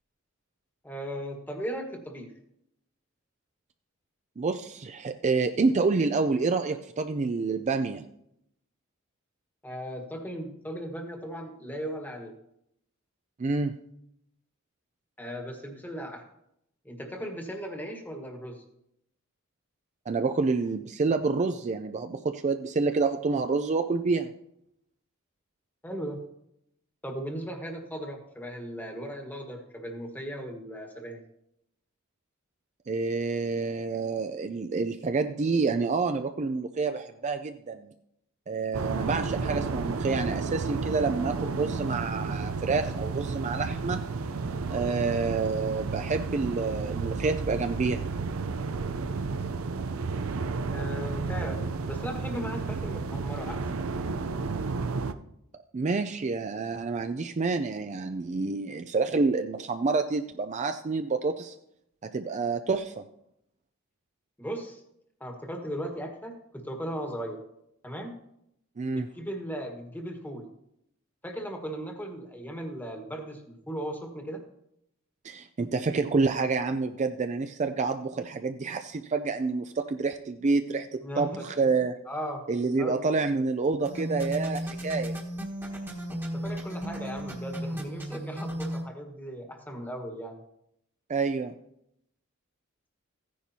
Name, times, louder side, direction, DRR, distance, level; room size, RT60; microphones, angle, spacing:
voice 1, 0.8-2.3 9.6-12.3 15.2-16.2 16.8-18.6 25.8-26.2 27.0-31.2 50.7-53.7 64.4-64.8 65.2-67.4 67.8-68.2 68.9-70.5 71.2-74.4 81.0-81.6 82.1-82.5 82.8-83.0 86.3-90.4, equal, 10° left, 3 dB, 1.4 m, -37 dB
voice 2, 4.4-8.0 13.4-13.8 20.1-24.3 32.9-37.8 38.5-44.0 44.7-48.1 55.7-61.5 62.0-63.0 68.8-69.1 75.2-82.0 82.5-85.2 91.1-91.6, right 4 dB, 35° right, 8 dB, 0.4 m, -28 dB
sound 1, 38.7-55.1, right 4 dB, 90° right, 0.6 m, -32 dB
sound 2, 83.8-88.8, equal, 10° right, 1.4 m, -34 dB
15.0 x 10.0 x 2.8 m, 0.78 s
head